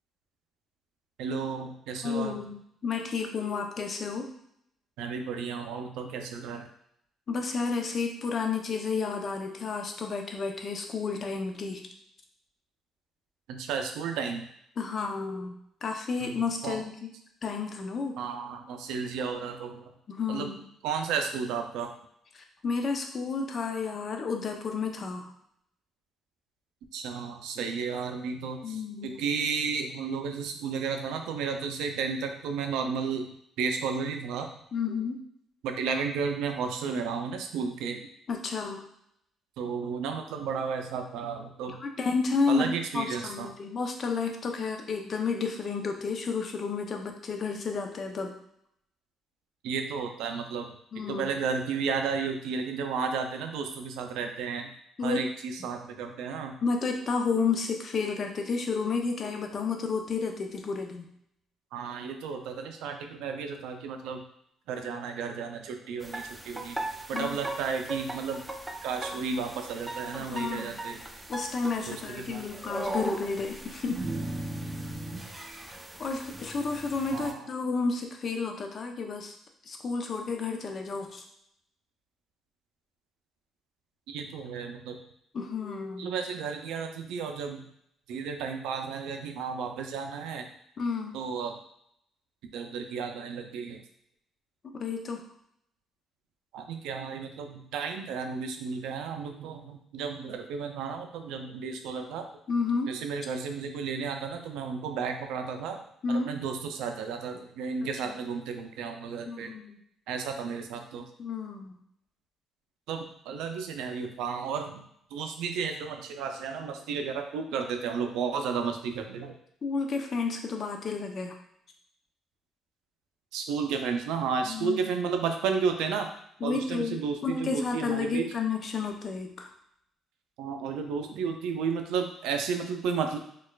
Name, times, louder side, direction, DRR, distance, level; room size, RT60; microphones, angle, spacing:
voice 1, 1.2-2.4 5.0-6.7 13.5-14.5 16.2-16.3 16.6-16.8 18.2-19.9 20.3-20.5 20.8-21.9 26.9-33.3 33.6-34.5 35.6-38.0 39.6-41.8 42.5-43.5 49.6-50.7 51.1-54.7 55.0-56.6 61.7-64.2 64.7-66.8 67.1-68.4 68.8-71.0 71.9-72.4 77.1-77.4 84.1-85.0 86.0-87.7 88.1-90.5 91.1-91.6 92.5-93.8 96.5-102.3 102.9-105.8 106.1-109.5 110.1-111.0 112.9-114.8 115.1-119.3 123.3-126.1 126.4-128.3 130.4-133.2, right 5 dB, 80° right, 5 dB, 0.4 m, -33 dB
voice 2, 2.0-4.3 7.3-11.8 14.8-15.6 15.8-16.9 17.4-18.2 20.1-20.6 22.3-25.3 28.6-29.2 34.7-35.2 38.3-38.9 41.7-48.4 50.9-51.3 55.0-55.2 56.6-61.1 67.1-67.4 70.2-70.9 71.3-74.0 76.0-79.3 79.7-81.2 85.3-86.1 90.8-91.2 94.7-95.2 102.5-102.9 106.0-106.3 108.0-108.2 109.3-109.8 111.2-111.8 119.6-121.4 124.4-124.9 126.4-129.5, left 4 dB, 50° left, 4 dB, 0.6 m, -31 dB
sound 1, 66.0-77.3, right 1 dB, 20° right, 0.5 m, -38 dB
4.2 x 2.3 x 2.3 m, 0.73 s
supercardioid pair, 70°, 0 cm